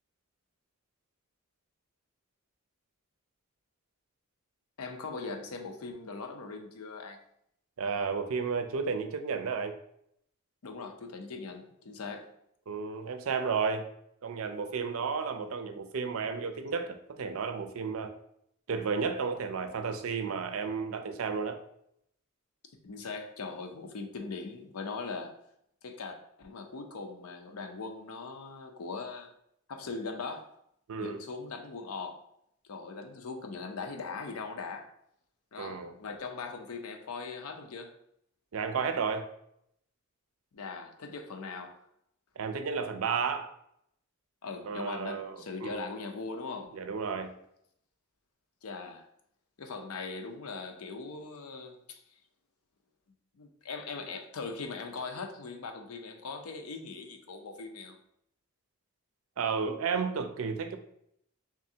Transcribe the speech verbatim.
Em có bao giờ em xem bộ phim The Lord of the Rings chưa anh? À, bộ phim ờ, Chúa Tể Những Chiếc Nhẫn đó anh. Đúng rồi, chú Thịnh Chiết Nhận, chính xác. Ừ, em xem rồi. Công nhận bộ phim đó là một trong những bộ phim mà em yêu thích nhất, có thể nói là bộ phim ờ, tuyệt vời nhất trong cái thể loại fantasy mà em đã từng xem luôn đó. Chính xác, trời ơi, bộ phim kinh điển. Phải nói là cái cảnh mà cuối cùng mà đoàn quân nó của Pháp sư trên đó dẫn Ừ, xuống đánh quân ọt. Trời ơi, đánh xuống công nhận anh đã thấy đã gì đâu nó đã. Đó, ừ. mà trong ba phần phim này em coi hết không chưa? Dạ em coi hết rồi. Đà, thích nhất phần nào? Em thích nhất là phần ba á. Ừ, Ờ, trong anh là sự ừ, trở lại của nhà vua đúng không? dạ đúng rồi. Chà, cái phần này đúng là kiểu em em em thường khi mà em coi hết nguyên ba phần phim em có cái ý nghĩa gì của bộ phim này không? Ờ, em cực kỳ thích cái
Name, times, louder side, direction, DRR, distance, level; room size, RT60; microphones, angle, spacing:
voice 1, 4.8-7.2 10.6-12.3 22.8-25.3 25.8-29.3 29.7-30.5 31.0-32.2 32.7-34.9 35.5-37.9 40.5-41.8 44.4-46.9 48.6-49.1 49.6-52.0 53.3-58.0, left 4 dB, 85° left, 4 dB, 0.6 m, -40 dB
voice 2, 7.8-9.7 12.7-13.9 14.2-18.1 18.7-21.6 30.9-31.2 35.6-35.9 38.5-39.3 42.4-43.5 44.6-45.8 46.7-47.3 59.4-60.8, right 5 dB, 70° right, 8 dB, 0.4 m, -32 dB
3.6 x 3.3 x 2.7 m, 0.74 s
head